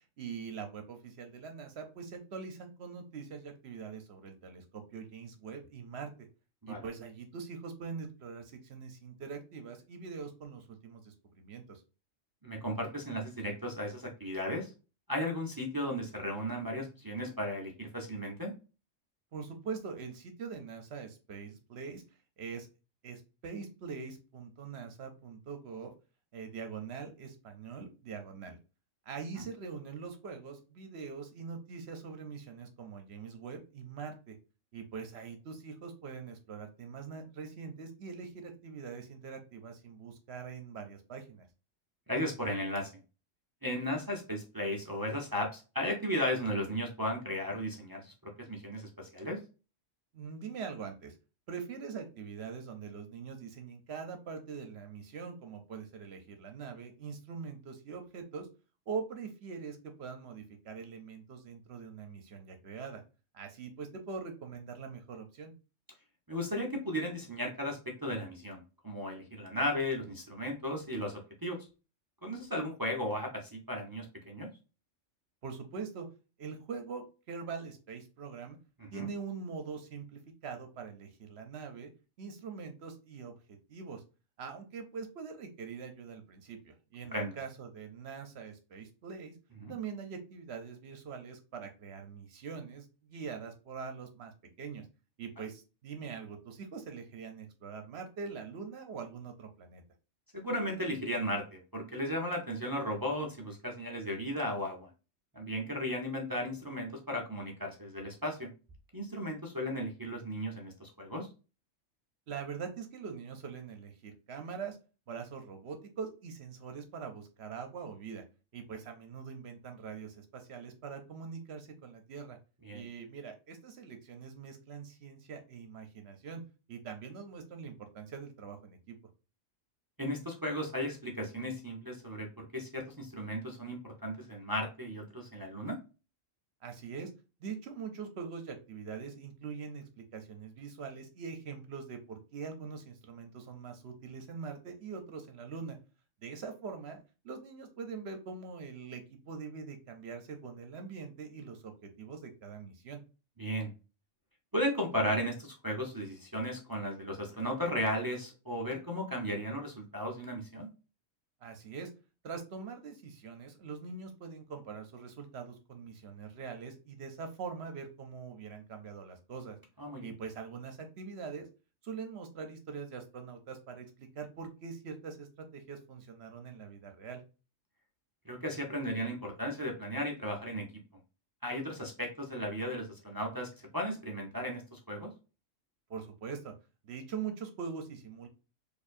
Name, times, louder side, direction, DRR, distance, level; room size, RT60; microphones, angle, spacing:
voice 1, 0.2-6.1 6.7-11.8 19.3-22.0 22.4-22.7 23.0-25.9 26.3-28.6 29.1-34.4 34.7-41.4 50.1-51.2 51.5-58.5 58.9-63.0 63.3-65.5 75.4-76.1 76.4-78.6 78.9-81.9 82.2-84.0 84.4-89.3 89.7-94.9 95.2-99.8 112.3-114.8 115.1-118.2 118.5-122.4 122.7-126.4 126.7-129.0 136.6-137.1 137.4-145.8 146.2-153.0 161.4-161.9 162.2-169.6 170.0-171.5 171.8-177.2 185.9-186.5 186.8-188.3, right 5 dB, 60° right, 6 dB, 0.8 m, -43 dB
voice 2, 12.4-14.7 15.1-18.5 42.1-42.9 43.6-48.1 48.5-49.4 66.3-71.6 72.2-74.5 78.8-79.1 87.1-87.4 89.6-89.7 100.3-104.9 105.3-108.5 108.9-111.3 122.7-122.8 130.0-135.8 153.4-153.7 154.5-160.7 169.8-170.1 178.3-180.7 181.4-185.1, equal, 30° right, -1 dB, 0.4 m, -35 dB
4.3 x 2.6 x 2.5 m, 0.32 s
omnidirectional pair, 1.3 m